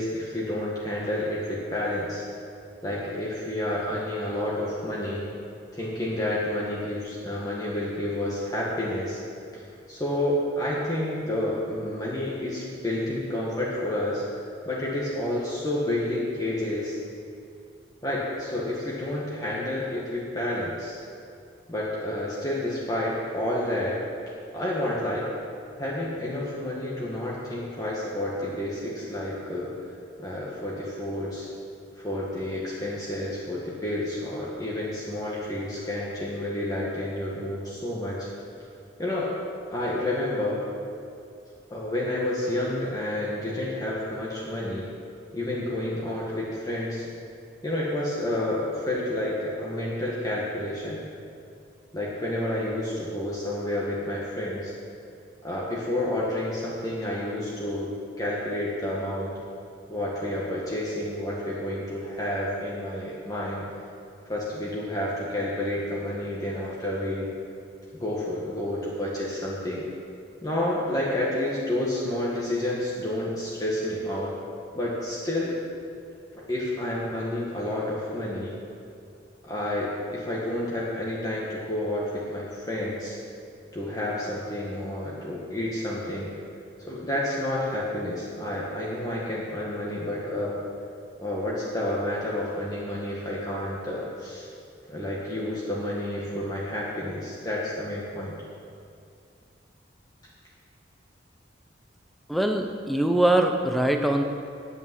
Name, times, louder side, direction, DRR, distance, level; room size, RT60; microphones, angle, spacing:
voice 1, 0.0-2.2 2.8-5.2 5.7-9.2 9.5-9.6 9.9-14.2 14.6-17.0 18.0-21.0 21.7-24.0 24.5-25.3 25.8-29.7 30.2-31.5 32.0-38.3 39.0-39.3 39.7-40.6 41.7-44.9 45.3-47.1 47.6-51.0 51.9-54.7 55.4-57.9 58.2-59.3 59.9-63.7 64.3-67.3 68.0-69.8 70.4-74.3 74.7-75.6 76.3-78.6 79.4-83.2 83.7-86.3 86.9-90.6 91.2-94.5 94.9-98.4, left 1 dB, 20° left, -6 dB, 1.6 m, -30 dB
voice 2, 102.3-104.2, right 1 dB, ahead, 4 dB, 0.7 m, -22 dB
10.5 x 8.4 x 7.5 m, 2.5 s
head